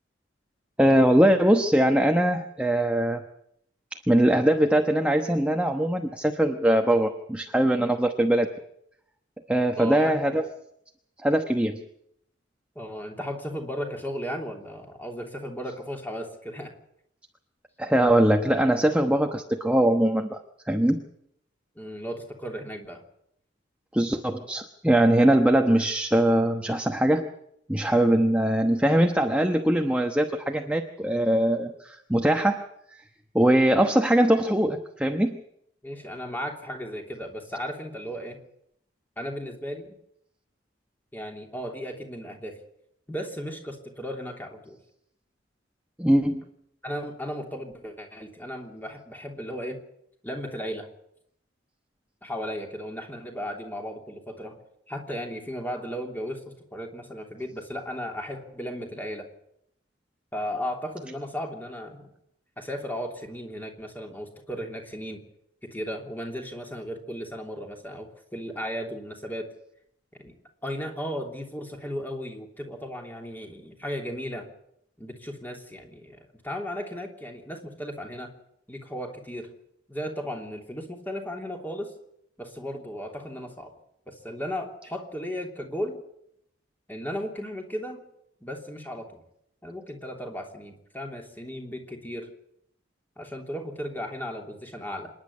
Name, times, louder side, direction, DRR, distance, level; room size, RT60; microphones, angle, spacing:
voice 1, 0.8-3.2 4.1-8.5 9.5-10.4 11.2-11.8 17.8-20.4 20.7-21.0 23.9-27.3 27.7-32.7 33.3-35.4 46.0-46.4, right 1 dB, 5° right, 4 dB, 1.0 m, -22 dB
voice 2, 9.8-10.2 12.7-16.7 21.7-23.0 35.8-38.4 39.2-39.9 41.1-42.6 43.1-44.8 46.8-49.8 50.2-50.9 52.2-54.6 54.9-59.2 60.3-62.1 62.6-65.2 65.7-69.4 70.2-70.3 70.6-74.5 75.0-78.3 78.7-79.5 79.9-81.9 82.4-83.7 84.1-86.0 86.9-88.0 88.4-89.2 89.6-92.3 93.2-95.1, equal, 10° left, 2 dB, 3.1 m, -35 dB
26.5 x 10.5 x 9.5 m, 0.75 s
head